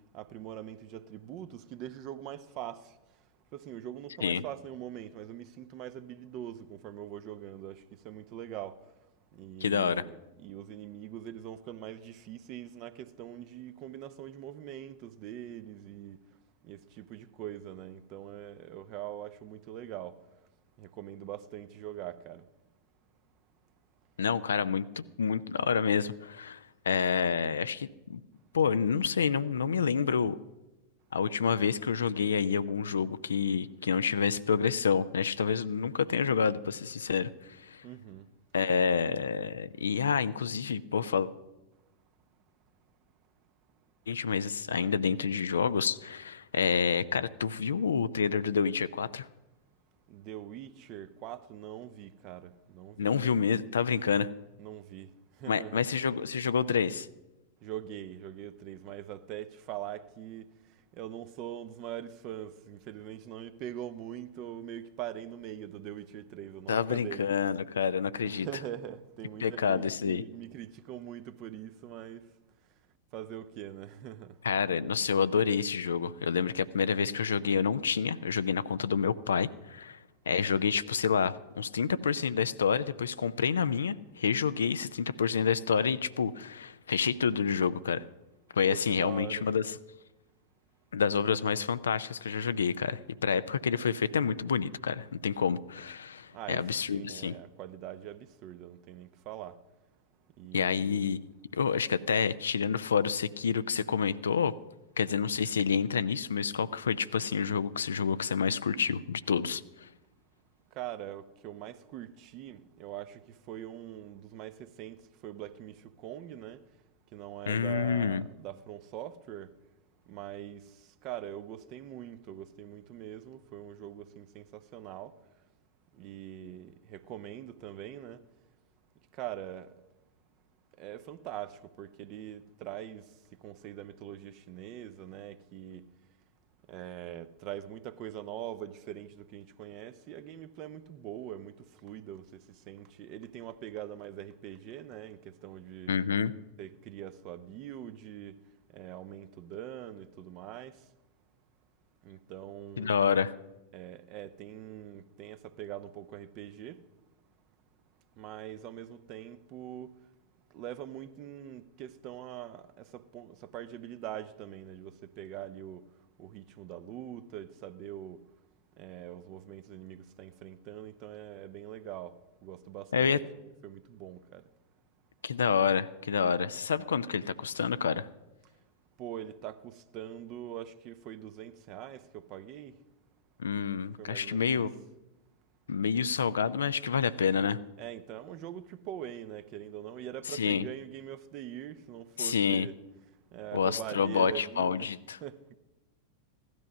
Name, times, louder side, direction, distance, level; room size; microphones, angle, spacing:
voice 1, 0.1-2.8 3.5-8.8 9.3-16.2 16.6-20.1 20.8-22.4 37.8-38.3 50.1-53.2 54.6-55.1 55.4-55.9 57.6-60.5 61.0-67.3 68.2-72.2 73.1-74.3 88.6-89.5 96.3-96.6 96.9-99.6 100.4-101.1 110.7-113.2 113.5-115.0 115.2-116.6 117.1-119.5 120.1-120.6 121.0-125.1 126.0-128.2 129.2-129.7 130.8-133.0 133.4-135.8 136.7-141.5 141.8-145.9 146.6-148.4 148.7-150.7 152.0-152.9 153.7-156.8 158.2-159.9 160.5-165.8 166.2-168.2 168.8-172.1 172.4-174.4 179.0-182.7 184.0-184.7 187.8-192.8 193.3-194.9 195.2-195.5, right 12 dB, 40° right, 0.8 m, -43 dB
voice 2, 9.6-10.0 24.2-28.2 28.5-30.4 31.1-37.8 38.5-41.3 44.1-49.3 53.0-54.3 55.5-57.1 66.7-68.5 69.4-70.2 74.4-80.0 80.3-88.0 88.5-89.8 90.9-97.3 100.5-101.2 101.5-104.6 105.0-109.9 117.5-118.2 145.9-146.3 152.8-153.3 172.9-173.2 175.2-178.1 183.4-184.7 185.7-187.6 190.3-190.6 192.2-192.7 193.5-195.2, left 6 dB, 70° left, 0.5 m, -28 dB
16.5 x 12.5 x 5.4 m
figure-of-eight pair, 90°, 0 cm